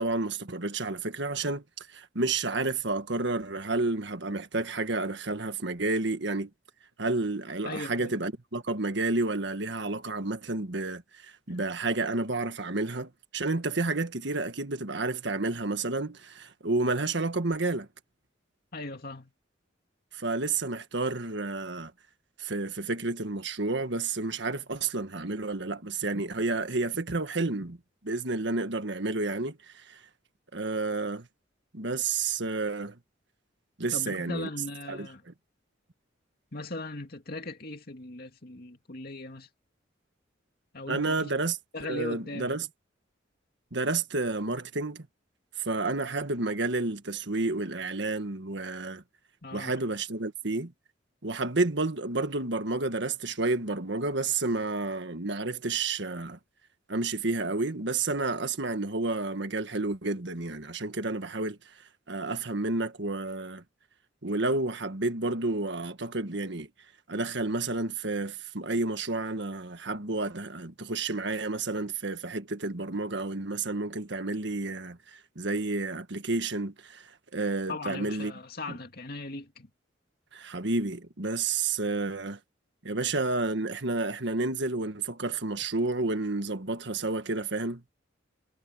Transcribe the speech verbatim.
طبعا ما استقرتش على فكرة، عشان مش عارف اقرر هل هبقى محتاج حاجة ادخلها في مجالي يعني. هل ايوه. حاجة تبقى ليها علاقة بمجالي ولا ليها علاقة عامة ب... بحاجة انا بعرف اعملها، عشان انت في حاجات كتيرة اكيد بتبقى عارف تعملها مثلا وملهاش علاقة بمجالك. ايوه فاهم. فلسه محتار آه، في في فكرة المشروع، بس مش عارف اصلا هعمله ولا لا. بس يعني هي هي فكرة وحلم بإذن الله نقدر نعمله يعني. آه بس آه طب لسه يعني مثلا لسه عارف آه، حاجة. مثلا انت تراكك ايه في ال... في الكلية مثلا، او انت انا درست بتشتغل ايه آه قدام؟ درست درست ماركتينج. فانا حابب مجال التسويق والاعلان و... اه. وحابب اشتغل فيه. وحبيت برضو برضو البرمجة، درست شوية برمجة بس ما ما عرفتش آه، امشي فيها قوي. بس انا اسمع ان هو مجال حلو جدا يعني، عشان كده انا بحاول آه، افهم منك و... ولو حبيت برضو اعتقد يعني ادخل مثلا في في اي مشروع انا حابه أد- تخش معايا مثلا في في حتة البرمجة، او ان مثلا ممكن تعمل لي آه، زي ابلكيشن طبعا يا تعمل لي. باشا اساعدك، عناية ليك. حبيبي بس آه، يا باشا، احنا احنا ننزل ونفكر في مشروع ونظبطها سوا كده، فاهم؟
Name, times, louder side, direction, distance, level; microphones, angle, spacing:
voice 1, 0.0-6.5 7.0-17.9 20.1-21.9 22.4-27.8 28.0-30.0 30.5-31.3 31.7-33.0 33.8-34.5 34.9-35.3 40.9-42.7 43.7-45.1 45.6-49.0 49.5-50.7 51.2-56.4 56.9-63.6 64.2-66.7 67.1-78.3 78.7-78.8 80.3-82.4 82.8-87.8, right 3 dB, 65° right, 1.7 m, -30 dB
voice 2, 7.6-8.1 18.7-19.3 33.9-35.2 36.5-39.5 40.7-41.3 41.7-42.6 49.4-49.8 77.7-79.7, left 2 dB, 55° left, 2.4 m, -38 dB
head